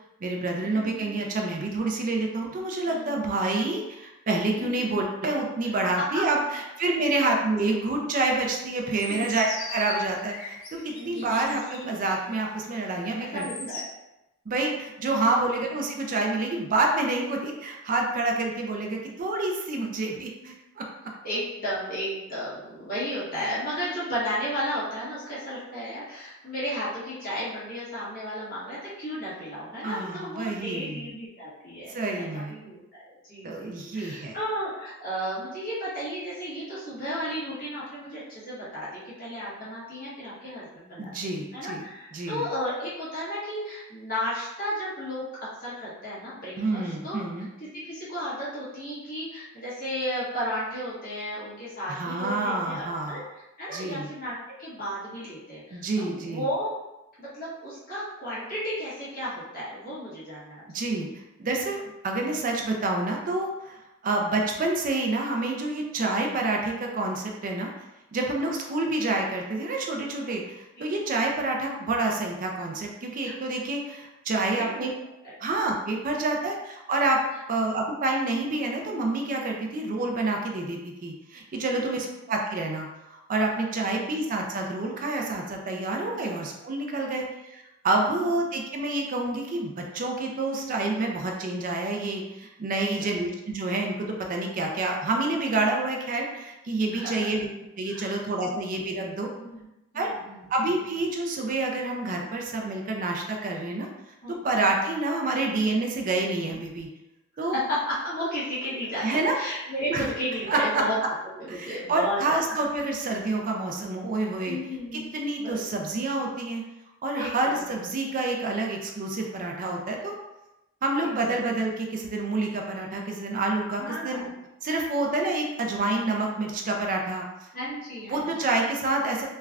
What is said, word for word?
मेरे brother in law भी कहेंगे अच्छा मैं भी थोड़ी-सी ले लेता हूँ, तो मुझे लगता है भाई पहले क्यों नहीं बोलते उतनी बढ़ाती अब फिर मेरे हाथ में एक घूँट चाय बचती है, फिर मेरा जायका खराब हो जाता है। तो कितनी बार हम लोग मज़ाक में आपस में लड़ाइयाँ भी करते हैं। भई जो हाँ बोलेगा ना उसी को चाय मिलेगी, बाद में नहीं कोई हाथ खड़ा करके बोलेगा कि थोड़ी-सी मुझे भी। एकदम, एकदम, वही होता है। मगर जो बनाने वाला होता है ना, उसको ऐसा लगता है यार मेरे हाथों की चाय बन रही है, सामने वाला माँग रहा है तो क्यों ना पिलाऊँ, है ना? तो हाँ, वो देर मिल वही। भी जाती है, सही ऐसा में, भी होता है। जी, तो जी। ये है। तो अ, मुझे ये बताइए, जैसे ये तो सुबह वाली रूटीन आपने मुझे अच्छे से बता दी कि पहले आप बनाती हैं, फिर आपके हस्बैंड बनाते जी, हैं, है ना? जी, जी। तो अ, एक होता है ना कि नाश्ता जब लोग अक्सर करते हैं ना, ब्रेकफास्ट, हुँ, तो हुँ। किसी-किसी को आदत होती है कि जैसे पराठे होते हैं, उनके साथ भी लोग लेते हाँ, हैं अक्सर, हाँ। है ना? या जी, फिर नाश्ते के बाद भी लेते हैं। जी, तो जी। वो मतलब उसका क्वांटिटी कैसे क्या होता है? वो मुझे जानना है आपसे। जी, दरअसल अगर मैं सच बताऊँ ना तो अ, बचपन से ही ना हमें जो ये चाय पराठे का कॉन्सेप्ट है ना, जब हम लोग स्कूल भी जाया करते थे ना छोटे-छोटे, तो जी, ये चाय पराठा बड़ा सही था कॉन्सेप्ट क्योंकि एक तो देखिए चाय पेट भर आपने जाता है। हाँ, पेट भर जाता है और आप अ, अभी टाइम नहीं भी है ना तो मम्मी क्या करती थी रोल बना के दे देती थी, कि चलो तुम जी, इसको खाती रहना और आपने चाय पी, साथ-साथ रोल खाया, साथ-साथ तैयार हो गए और स्कूल निकल गए। अब देखिए मैं ये कहूँगी कि बच्चों के तो स्टाइल में बहुत चेंज आया है, ये नई जनरेशन जो है इनको तो पता नहीं क्या-क्या हम ही ने बिगाड़ा हुआ है ख़ैर कि ये भी चाहिए, वो भी चाहिए, चलो थोड़ा-सा ये भी रख दो। हुँ, पर हुँ, हुँ, अभी भी जो सुबह अगर हम घर पर सब मिलकर नाश्ता कर रहे हैं ना, तो हुँ। पराठे ना हमारे डी एन ए से गए नहीं हैं अभी भी। तो वो किसी के नहीं है जाते, ना? मेरे खुद के नहीं गए, बहुत पसंद है मुझे, और बहुत ख़ास ज़्यादा। तौर पे अगर सर्दियों का मौसम हो, ओए होए! हुँ, कितनी तो बस सब्जियाँ होती हैं और हर एकदम। सब्ज़ी का एक अलग एक्सक्लूसिव पराठा होता है। तो हम लोग बदल-बदल के किसी दिन मूली का पराठा, किसी दिन आलू का, किसी दिन हाँ, सिर्फ़ वो होता है ना एक अजवाइन, नमक, मिर्च का पराठा। हाँ जी, वो हाँ तो जी। चाय के साथ ऐसा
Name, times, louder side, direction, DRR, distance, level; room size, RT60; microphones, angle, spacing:
voice 1, 0.2-13.5 14.5-20.8 29.8-31.1 31.9-32.6 33.4-34.3 41.0-41.8 42.1-42.4 46.6-47.5 51.9-53.2 53.7-54.1 55.7-56.4 60.7-63.8 64.0-67.7 68.1-74.9 75.4-77.2 77.5-97.5 97.8-99.3 99.9-100.1 100.5-103.9 104.4-106.9 107.4-107.6 109.0-109.3 109.9-110.0 110.5-110.8 111.5-114.6 114.9-116.6 117.0-120.1 120.8-124.3 124.6-127.5 128.1-129.3, right 2 dB, 40° right, 1 dB, 0.4 m, -28 dB
voice 2, 0.7-1.2 2.9-3.3 4.5-4.8 9.1-9.2 10.9-11.4 13.3-13.8 15.2-15.5 21.2-47.2 47.6-53.2 53.6-56.7 57.2-60.6 70.8-70.9 73.2-73.3 74.5-74.9 75.2-75.3 81.6-82.0 86.1-86.2 87.0-87.2 92.7-93.1 96.9-97.3 97.9-98.1 98.4-98.6 99.3-99.7 99.9-100.4 104.2-104.5 107.4-109.1 109.3-111.0 111.4-112.4 114.5-115.7 117.1-117.7 121.0-121.4 123.8-124.3 127.5-128.5, equal, 45° left, -10 dB, 1.2 m, -34 dB
sound 1, 8.8-13.8, left 3 dB, 75° left, 0.6 m, -40 dB
3.2 x 2.3 x 2.4 m, 0.94 s
head